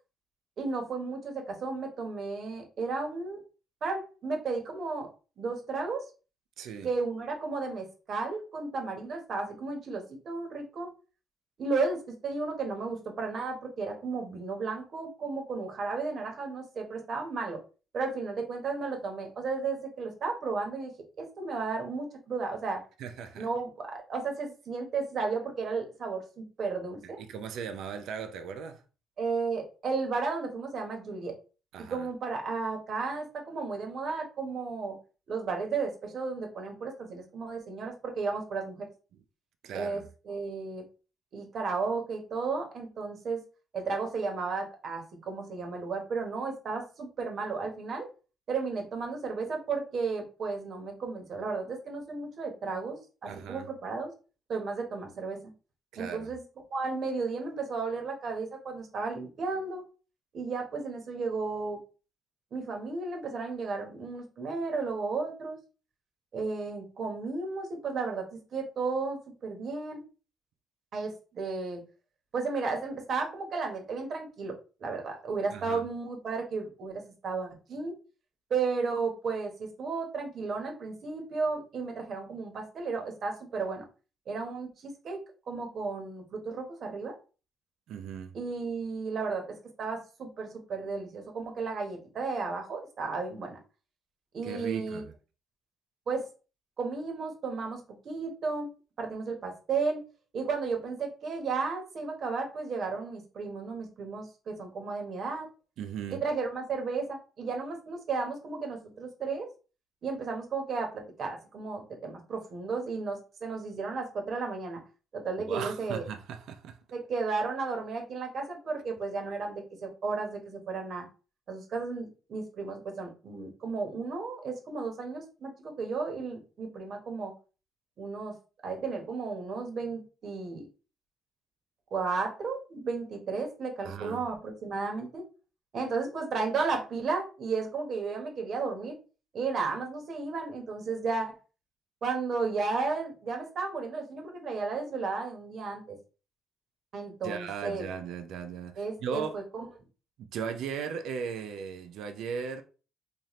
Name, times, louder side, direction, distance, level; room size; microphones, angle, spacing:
voice 1, 0.6-3.4 3.8-5.1 5.4-6.1 6.8-10.9 11.6-17.6 17.9-20.9 21.2-22.8 23.3-27.2 29.2-31.3 31.9-35.0 35.3-38.9 39.7-40.8 41.3-43.4 43.7-48.1 48.5-54.1 54.5-55.4 56.0-56.4 56.7-59.8 60.3-61.8 62.5-65.6 66.3-70.0 70.9-71.8 72.3-74.5 74.8-77.9 78.5-83.8 84.3-85.2 85.5-87.1 88.3-93.6 94.3-95.0 96.1-96.3 96.8-98.7 99.0-100.0 100.3-105.5 106.1-109.5 110.0-114.8 115.1-116.0 116.9-121.1 121.5-127.3 128.0-128.3 128.6-130.7 131.9-135.2 135.7-139.0 139.3-141.3 142.0-146.0 146.9-147.9 148.8-149.7, right 4 dB, 60° right, 1.2 m, -33 dB
voice 2, 6.6-6.9 23.0-23.5 27.2-28.8 31.7-32.1 39.6-40.1 53.3-53.7 55.9-56.3 75.5-75.9 87.9-88.4 94.4-95.1 105.8-106.2 115.5-116.8 133.8-134.2 147.2-149.4 150.2-152.6, right 6 dB, 75° right, 0.4 m, -37 dB
4.1 x 2.6 x 3.1 m
supercardioid pair, 60°, 0 cm